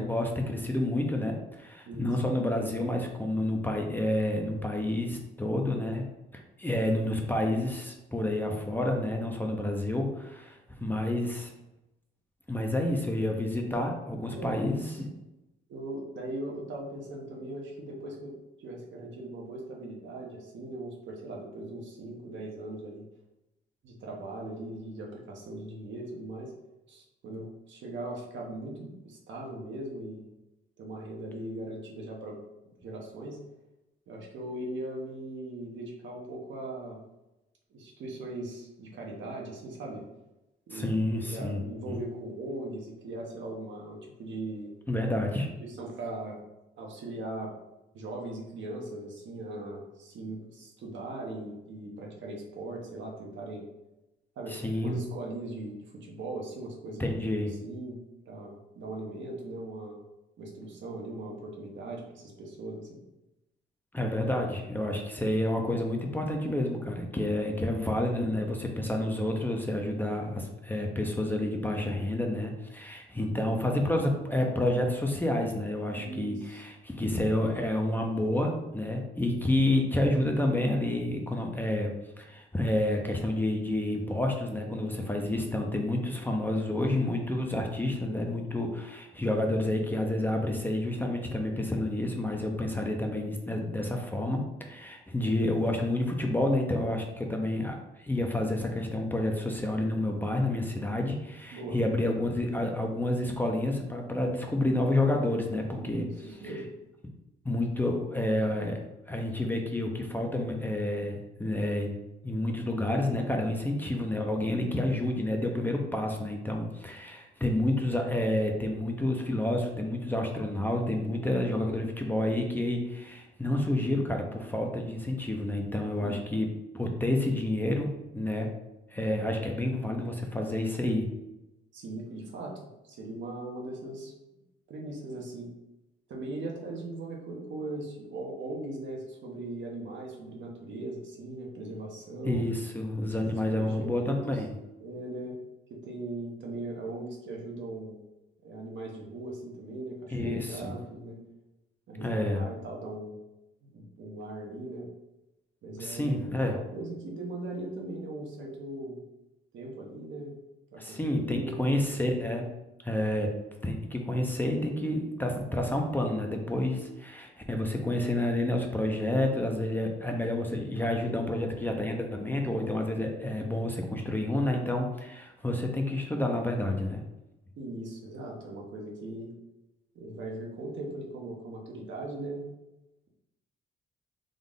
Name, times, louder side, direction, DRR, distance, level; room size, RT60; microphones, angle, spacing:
voice 1, 0.0-6.0 6.3-11.5 12.5-15.1 40.7-41.6 41.9-42.0 44.9-45.5 54.5-55.0 57.0-57.5 63.9-94.4 94.7-106.1 106.4-106.5 107.4-108.8 109.1-111.9 112.2-127.9 128.1-128.5 128.9-131.1 142.2-144.5 150.1-150.7 152.0-152.4 155.8-156.6 160.8-162.4 162.9-163.3 163.6-177.0, left 1 dB, 10° left, 2 dB, 0.6 m, -29 dB
voice 2, 1.9-2.2 13.7-13.9 14.3-14.6 15.7-23.0 23.8-26.5 26.9-30.3 30.8-32.4 32.8-33.4 34.1-37.0 37.7-40.0 40.7-44.7 45.6-46.4 46.8-47.6 47.9-53.6 54.4-57.1 57.6-58.0 58.3-60.0 60.4-63.0 76.0-76.6 101.5-101.8 105.8-106.7 126.0-126.4 131.7-132.6 133.0-134.1 134.7-135.5 136.1-142.4 143.2-144.4 144.8-145.4 145.7-148.0 148.4-151.2 151.9-153.1 153.6-154.9 155.6-159.0 159.5-160.3 160.7-161.8 162.4-162.5 177.6-179.3 179.9-182.4, right 2 dB, 70° right, -1 dB, 1.1 m, -39 dB
3.9 x 2.5 x 3.6 m, 0.95 s
cardioid pair, 90°, 20 cm